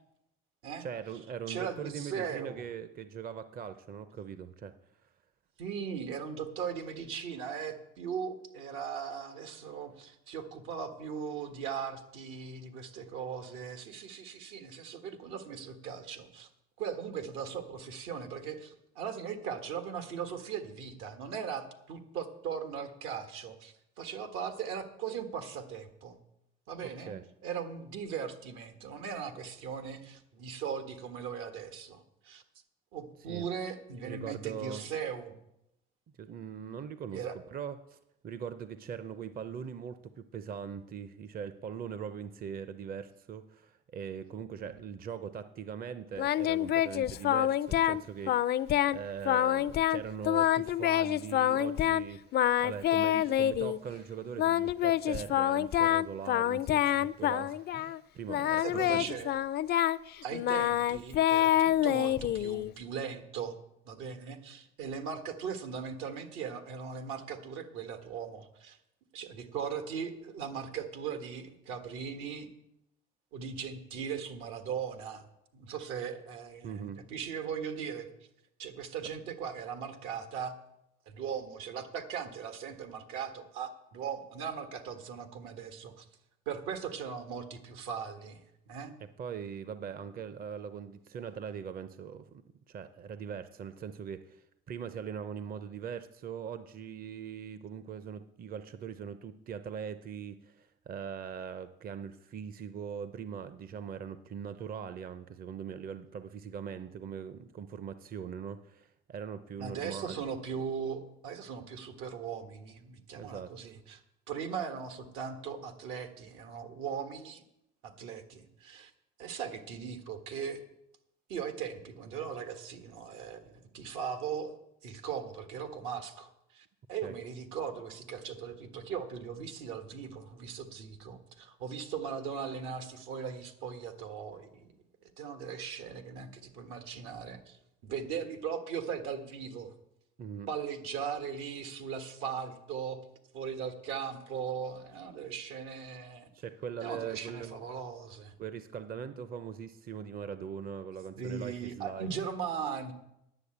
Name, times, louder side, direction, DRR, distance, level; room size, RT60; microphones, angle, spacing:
voice 1, 0.8-4.7 26.8-27.2 33.3-33.5 34.0-34.9 36.2-37.2 37.5-38.0 38.2-52.2 52.6-59.1 76.6-77.0 89.2-92.4 92.7-110.2 113.1-113.5 127.0-127.1 140.2-140.5 146.3-147.5 148.4-152.1, right 7 dB, 45° right, 12 dB, 0.7 m, -41 dB
voice 2, 1.5-2.6 5.6-16.5 16.8-26.2 26.7-27.1 27.4-32.4 32.9-35.3 37.1-37.4 53.2-53.3 58.6-59.3 60.2-63.6 63.8-68.8 69.1-72.5 73.3-75.2 75.5-76.8 77.1-78.1 78.6-80.5 81.1-86.1 86.4-88.9 109.6-114.0 114.3-117.4 117.8-118.9 119.2-120.6 121.3-134.7 135.2-139.7 140.5-143.0 143.3-146.3 146.8-148.3 151.2-152.9, right 7 dB, 85° right, 8 dB, 1.5 m, -39 dB
Singing, 46.2-48.0 48.3-49.0 49.2-50.0 50.2-52.0 52.3-53.8 54.4-58.0 58.3-62.7, left 12 dB, 50° left, 0.4 m, -27 dB
9.9 x 6.6 x 8.5 m, 0.83 s
cardioid pair, 95°, 21 cm